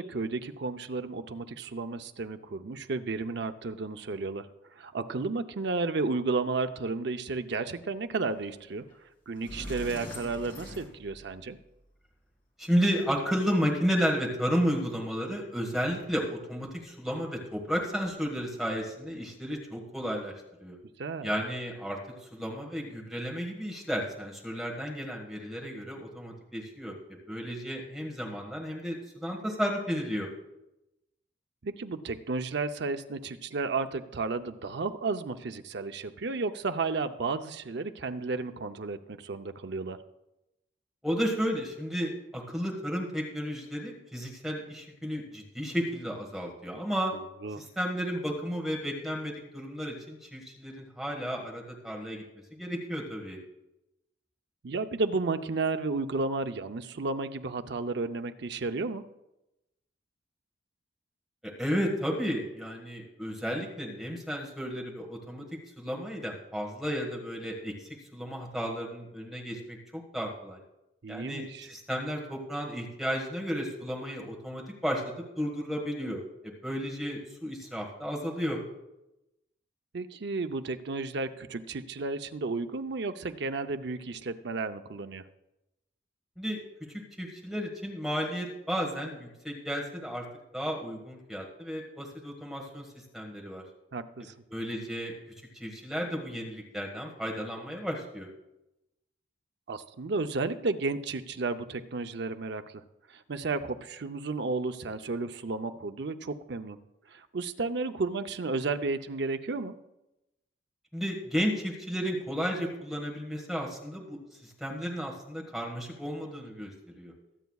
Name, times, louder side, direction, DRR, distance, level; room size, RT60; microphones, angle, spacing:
voice 1, 0.0-4.5 4.8-8.8 9.3-11.6 21.0-21.4 31.6-40.0 47.1-47.6 54.6-59.0 71.0-71.7 79.9-85.2 93.9-94.3 99.7-102.6 103.1-106.8 107.1-109.7, right 3 dB, 60° right, 8 dB, 0.6 m, -33 dB
Sliding door, 8.9-9.0 9.4-11.6, equal, 45° left, 2.6 m, -42 dB
voice 2, 12.6-20.3 20.6-20.8 21.2-22.0 22.3-27.0 27.3-30.3 41.0-47.1 47.6-52.2 52.6-53.4 61.4-65.5 65.8-70.6 71.1-78.6 86.4-86.6 86.9-90.2 90.5-92.9 93.1-93.6 94.5-95.1 95.5-98.3 110.9-116.7 117.0-117.1, equal, ahead, -1 dB, 1.5 m, -33 dB
22.5 x 8.1 x 2.3 m, 0.91 s
head